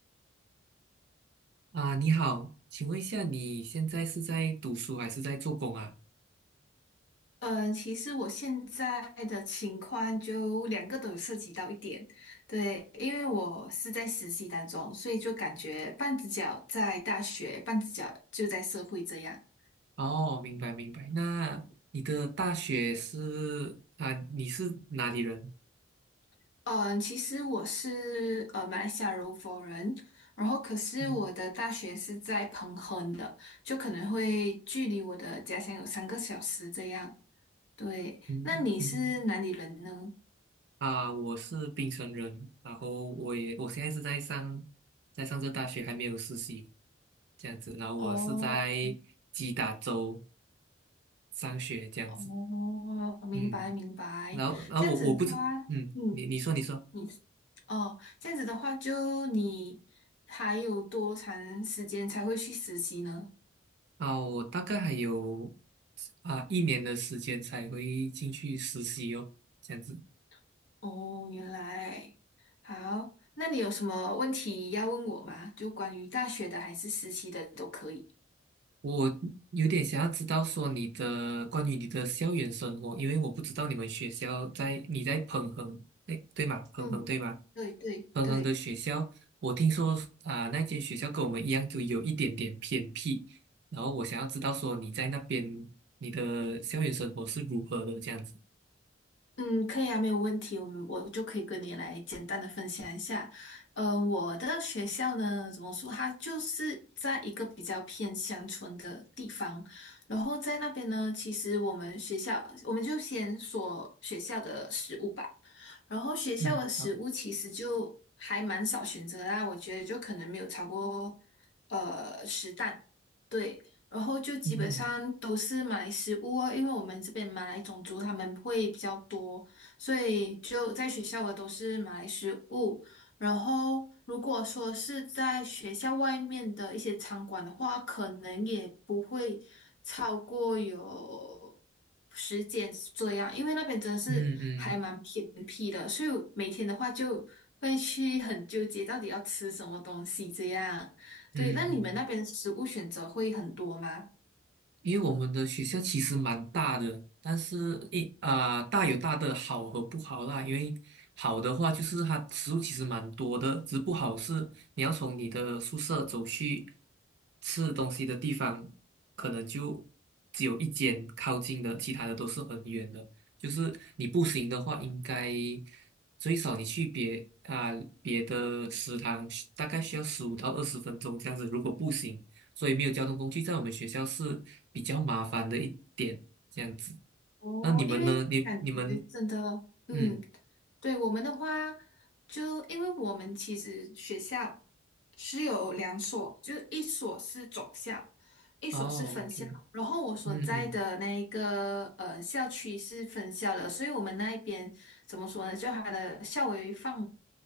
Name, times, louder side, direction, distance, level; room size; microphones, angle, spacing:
voice 1, 1.7-5.9 20.0-21.7 21.9-25.5 31.0-31.2 38.3-39.1 40.8-44.6 45.2-46.6 47.4-48.9 49.3-50.2 51.4-52.1 53.3-53.6 54.3-55.4 55.7-55.9 56.1-56.8 64.0-65.5 66.0-69.2 69.7-70.0 78.8-85.8 86.1-87.3 88.1-89.1 89.4-93.4 93.7-95.7 96.0-98.3 116.4-116.9 124.4-124.9 144.1-144.8 151.3-151.9 154.8-166.6 167.4-168.7 169.2-169.8 170.3-173.1 173.4-175.8 176.2-182.2 182.6-186.2 186.5-187.0 187.6-189.0 189.9-190.1 198.7-199.5 200.3-200.7, right 4 dB, 60° right, 0.4 m, -33 dB
voice 2, 7.4-19.4 26.7-37.1 37.8-40.1 48.0-49.0 52.2-55.6 55.9-56.2 56.9-57.1 57.7-59.8 60.3-63.3 70.8-72.1 72.6-73.1 73.4-78.0 86.8-87.1 87.6-88.5 99.4-117.9 118.2-121.1 121.7-122.8 123.3-123.6 123.9-141.5 142.1-144.3 144.6-154.1 187.4-188.2 188.4-190.2 190.8-191.8 192.3-194.5 195.2-198.0 198.6-199.5 199.7-207.0, left 2 dB, 70° left, 0.7 m, -35 dB
2.3 x 2.1 x 2.5 m
head